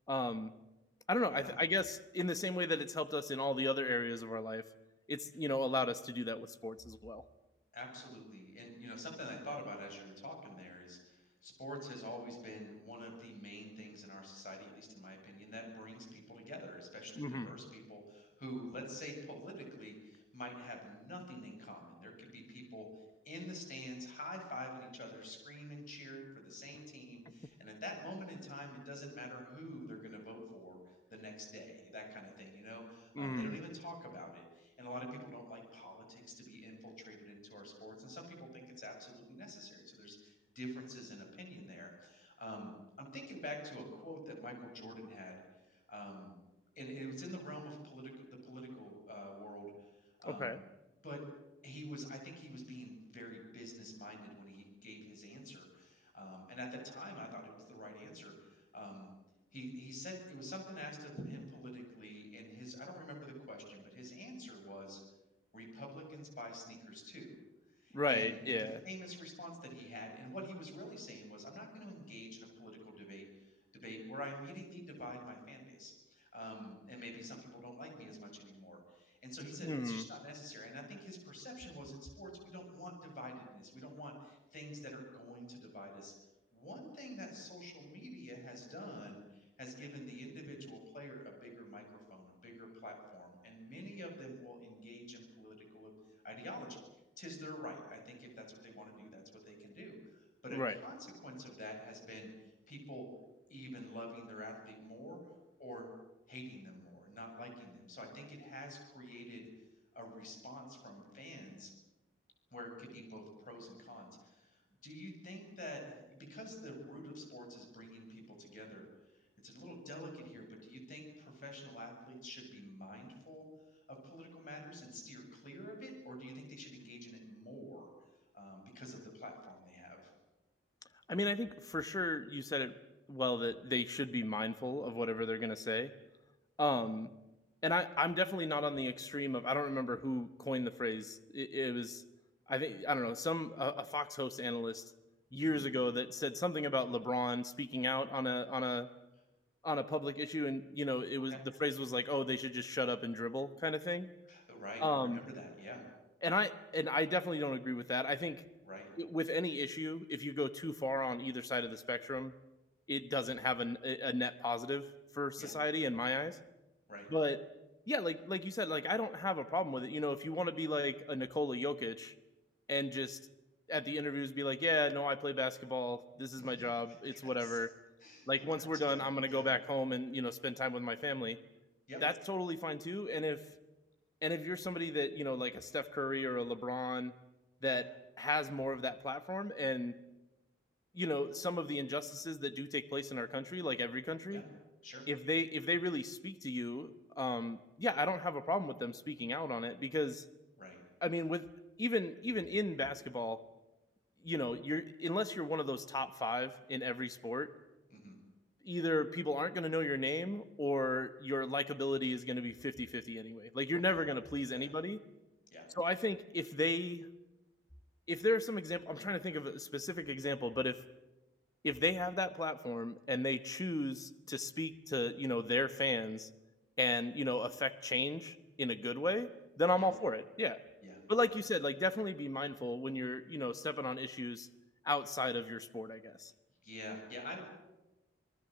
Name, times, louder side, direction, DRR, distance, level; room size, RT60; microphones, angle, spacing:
voice 1, 0.1-0.5 1.1-4.6 5.1-7.2 17.2-17.6 33.2-33.6 50.3-50.6 67.9-68.8 79.6-80.0 100.5-100.8 131.1-132.7 133.1-135.9 136.6-137.1 137.6-142.0 142.5-144.8 145.3-148.9 149.6-151.3 151.6-154.1 154.8-155.2 156.2-158.4 159.0-162.3 162.9-166.4 167.1-167.4 167.9-172.1 172.7-173.2 173.7-177.7 178.3-181.4 182.0-183.4 184.2-187.1 187.6-187.9 188.2-189.9 190.9-194.4 195.1-200.2 201.0-201.4 201.8-203.4 204.2-207.5 208.6-215.0 215.8-217.1 218.1-220.8 221.6-226.3 226.8-229.3 229.6-230.6 231.1-234.5 234.8-236.3, left 2 dB, 20° left, 12 dB, 1.0 m, -35 dB
voice 2, 1.3-1.6 7.7-46.4 46.8-50.6 51.0-51.2 51.6-59.1 59.5-65.0 65.5-67.4 67.8-86.1 86.5-91.8 92.1-96.8 97.2-103.1 103.5-105.3 105.6-105.9 106.3-109.5 109.9-111.7 112.5-118.9 119.1-123.4 123.7-127.9 128.3-130.1 136.7-136.8 145.4-145.6 151.3-151.4 154.3-155.8 158.6-158.9 165.4-165.5 166.9-167.1 176.4-176.5 176.9-177.6 178.0-179.5 181.9-182.0 187.6-187.8 194.3-194.5 194.8-195.0 200.6-200.8 207.9-208.2 213.8-214.1 214.5-214.7 215.5-215.7 229.7-229.9 230.8-231.4 236.6-237.4, equal, 45° left, 3 dB, 7.5 m, -48 dB
28.0 x 19.5 x 7.9 m, 1.0 s
head